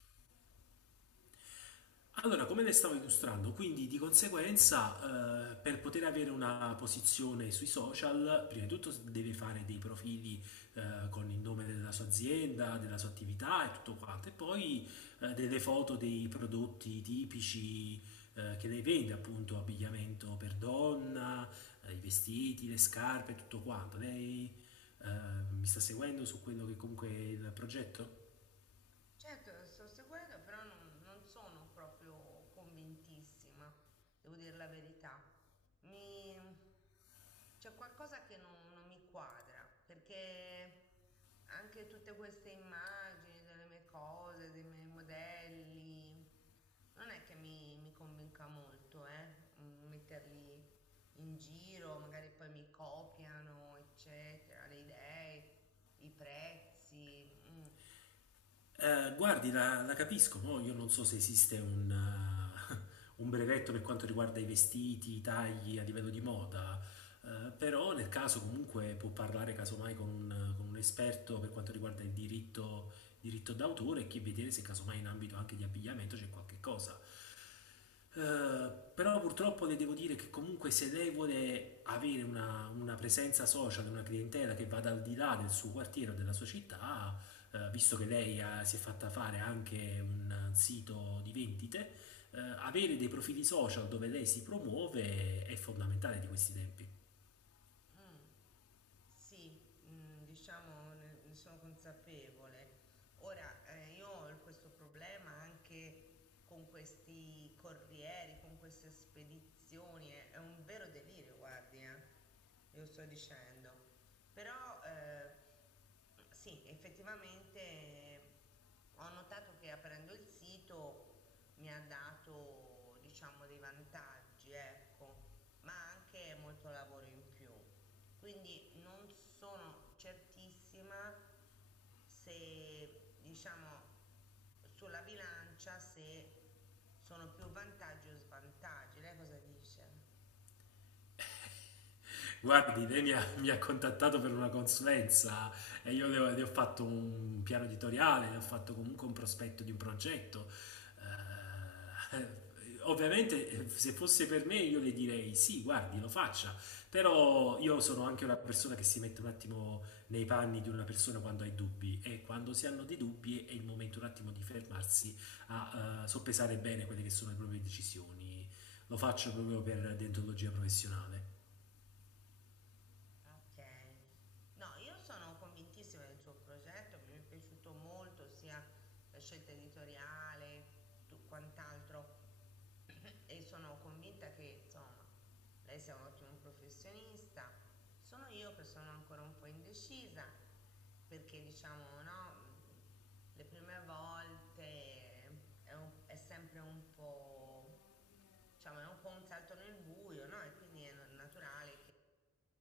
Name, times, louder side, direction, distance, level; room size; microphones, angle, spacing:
voice 1, 1.4-1.8 2.1-24.5 25.0-28.1 58.8-72.8 73.2-77.6 78.1-96.7 141.2-141.7 142.0-171.2, left 7 dB, 90° left, 0.5 m, -38 dB
voice 2, 2.9-3.3 29.2-33.8 34.2-35.2 35.8-36.7 37.6-40.8 41.5-46.3 46.9-50.6 51.1-55.4 56.0-57.8 97.9-98.3 99.2-106.0 106.5-112.0 112.7-113.8 114.3-115.6 116.2-118.3 118.9-121.0 121.3-125.2 125.6-127.7 128.2-131.2 132.1-133.9 134.6-136.3 137.0-140.0 173.2-174.2 174.6-178.9 179.1-180.6 181.1-182.1 182.9-185.1 185.6-187.6 188.0-190.4 190.7-190.8 191.1-192.8 193.3-197.8 198.6-201.9, equal, 5° left, 1.1 m, -56 dB
12.5 x 6.5 x 9.0 m
head